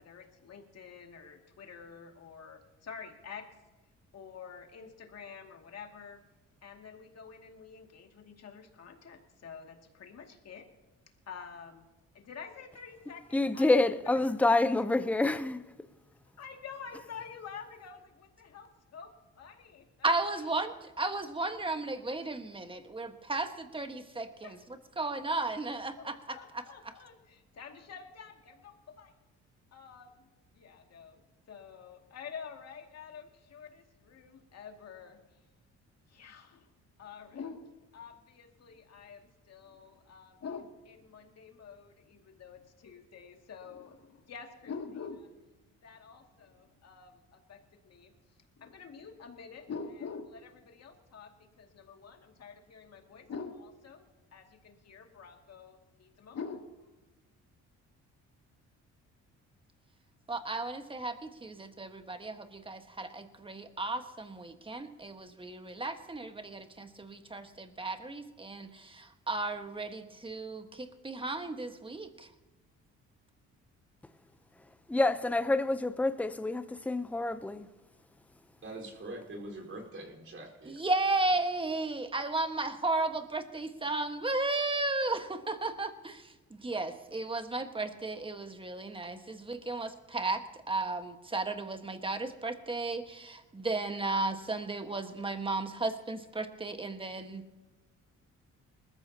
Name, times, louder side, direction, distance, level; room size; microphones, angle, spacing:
voice 1, 0.0-3.5 4.1-6.2 6.6-10.7 11.3-11.9 12.1-14.6 16.4-20.5 24.4-24.6 25.7-29.1 29.7-30.3 30.5-31.2 31.5-35.2 36.1-36.7 37.0-37.7 37.9-45.3 45.8-48.1 48.6-54.0 54.3-56.9, left 6 dB, 55° left, 2.4 m, -47 dB
voice 2, 13.3-15.6 74.9-77.7, left 2 dB, 5° left, 0.7 m, -27 dB
voice 3, 20.0-24.6 25.0-26.4 60.3-72.3 80.7-86.2 86.5-90.4 90.7-97.4, right 2 dB, 15° right, 1.4 m, -34 dB
voice 4, 78.6-80.8, right 1 dB, 45° right, 4.5 m, -43 dB
20.5 x 14.0 x 2.9 m
cardioid pair, 90°, 30 cm